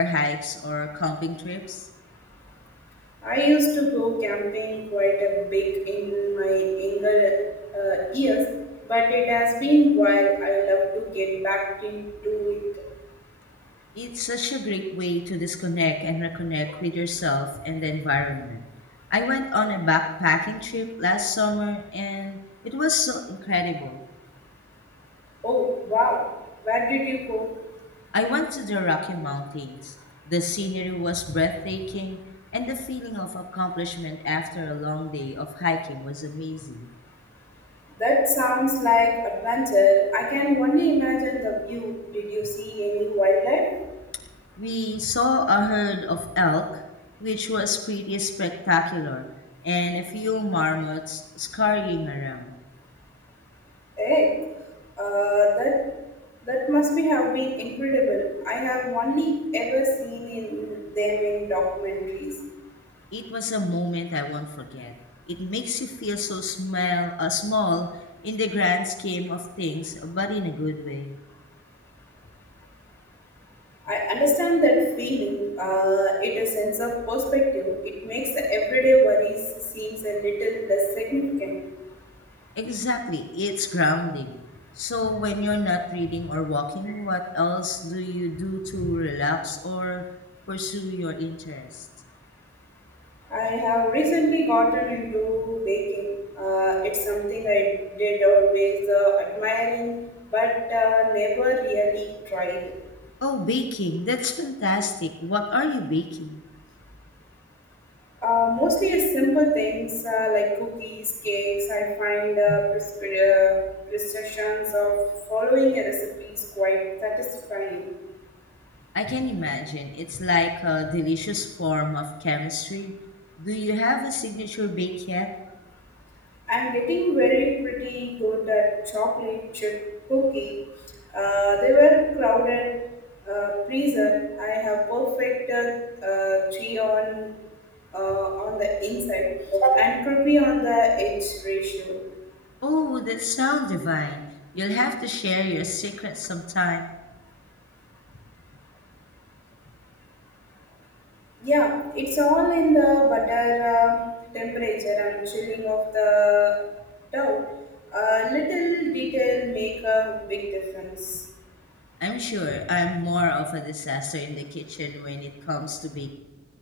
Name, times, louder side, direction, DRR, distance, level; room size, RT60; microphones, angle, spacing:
voice 1, 0.0-1.9 13.9-18.6 19.1-22.4 22.6-24.0 28.1-29.9 30.3-32.2 32.5-36.9 44.6-46.8 47.2-49.2 49.6-52.5 63.1-64.9 65.3-67.9 68.2-71.1 82.6-84.4 84.7-90.0 90.5-91.9 103.2-106.4 112.5-112.6 118.9-122.9 123.4-125.3 142.6-144.2 144.5-146.9 162.0-166.1, left 3 dB, 70° left, 3 dB, 1.2 m, -26 dB
voice 2, 3.2-7.3 7.7-8.4 8.9-12.6 25.4-26.2 26.6-27.5 38.0-43.6 54.0-54.3 55.0-55.8 56.4-62.3 73.9-79.4 79.7-81.6 93.3-100.0 100.3-102.6 108.2-112.7 113.0-113.6 113.9-114.9 115.3-115.9 116.6-117.8 126.5-128.7 128.9-129.7 130.1-130.5 131.1-132.7 133.3-135.7 136.0-137.3 137.9-139.2 139.5-141.9 151.4-154.0 154.3-156.6 157.1-157.4 157.9-161.2, left 1 dB, 15° left, -5 dB, 5.5 m, -22 dB
20.5 x 16.0 x 3.2 m, 1.0 s
head